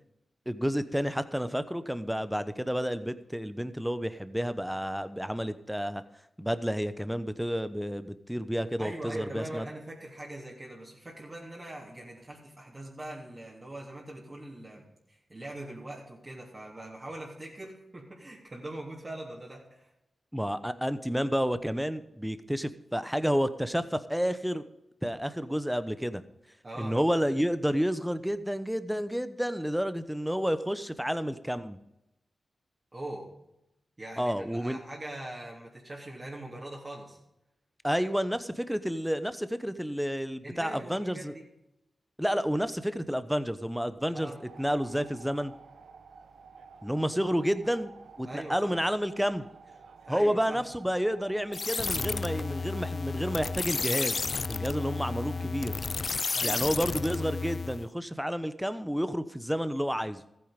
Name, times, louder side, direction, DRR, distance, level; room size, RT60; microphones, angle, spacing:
voice 1, 0.5-6.0 6.4-9.7 20.3-24.7 25.0-26.2 26.7-31.8 34.2-34.8 37.8-41.3 42.2-44.3 44.6-45.5 46.8-47.9 48.2-49.4 50.1-54.2 54.5-55.7 56.4-60.2, equal, 5° right, 12 dB, 1.0 m, -30 dB
voice 2, 8.8-19.9 26.6-27.0 32.9-33.2 34.0-37.2 40.4-41.4 44.1-44.4 48.2-48.7 50.0-50.6 55.0-55.5 56.3-56.9, right 1 dB, 35° right, -4 dB, 3.4 m, -42 dB
sound 1, 44.4-57.3, right 5 dB, 85° right, 1.1 m, -52 dB
sound 2, 51.5-57.9, left 4 dB, 55° left, 0.3 m, -32 dB
14.5 x 9.1 x 5.3 m, 0.88 s
cardioid pair, 55°, 0 cm